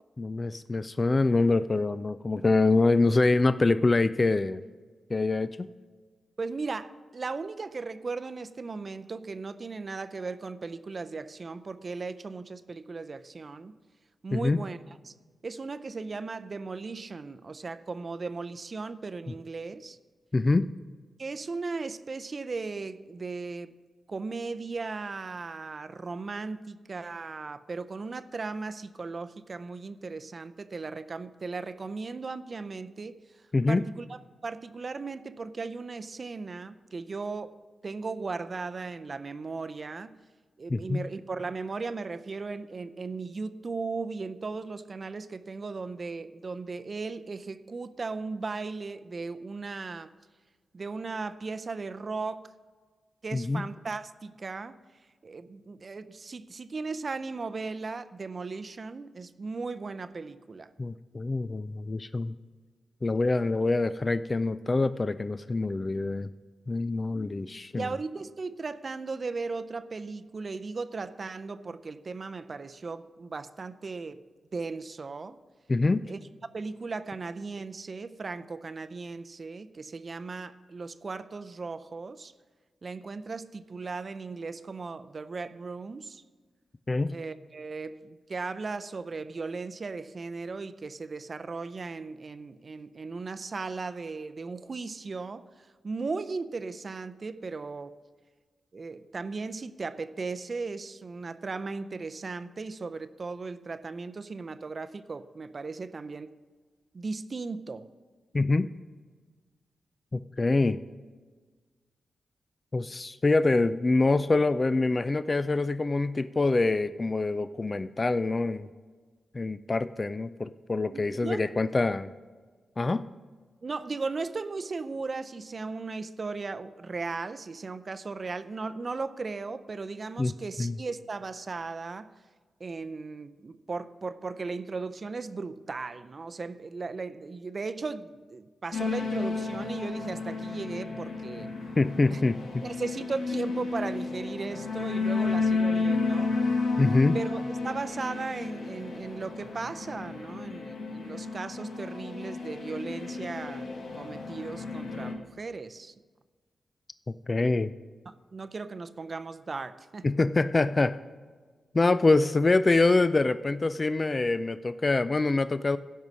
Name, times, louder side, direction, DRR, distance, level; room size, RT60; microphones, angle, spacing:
voice 1, 0.2-4.6 5.1-5.7 14.3-14.6 20.3-20.7 33.5-33.8 40.7-41.0 53.3-53.6 60.8-62.3 63.0-66.3 66.7-67.9 75.7-76.0 86.9-87.1 108.3-108.7 110.1-110.8 112.7-118.7 119.3-122.1 122.8-123.0 130.2-130.3 130.6-130.8 141.8-142.6 146.8-147.2 157.3-157.7 160.0-161.0 161.7-165.8, left 3 dB, 35° left, 13 dB, 0.3 m, -25 dB
voice 2, 6.4-13.7 14.2-14.8 15.0-15.1 15.4-20.0 21.2-23.7 24.1-33.2 33.7-37.6 37.8-40.2 40.6-50.1 50.7-52.5 53.2-54.8 55.2-60.7 67.8-74.2 74.5-75.4 76.0-82.3 82.8-86.2 87.1-97.9 98.7-106.4 106.9-107.9 120.9-121.5 123.6-132.1 132.6-141.6 142.1-142.2 142.6-146.3 147.1-153.7 153.9-155.9 158.1-160.1, right 4 dB, 45° right, 13 dB, 0.5 m, -37 dB
sound 1, 138.7-155.1, left 3 dB, 75° left, 1.6 m, -32 dB
15.5 x 5.5 x 6.2 m, 1.4 s
cardioid pair, 80°, 0 cm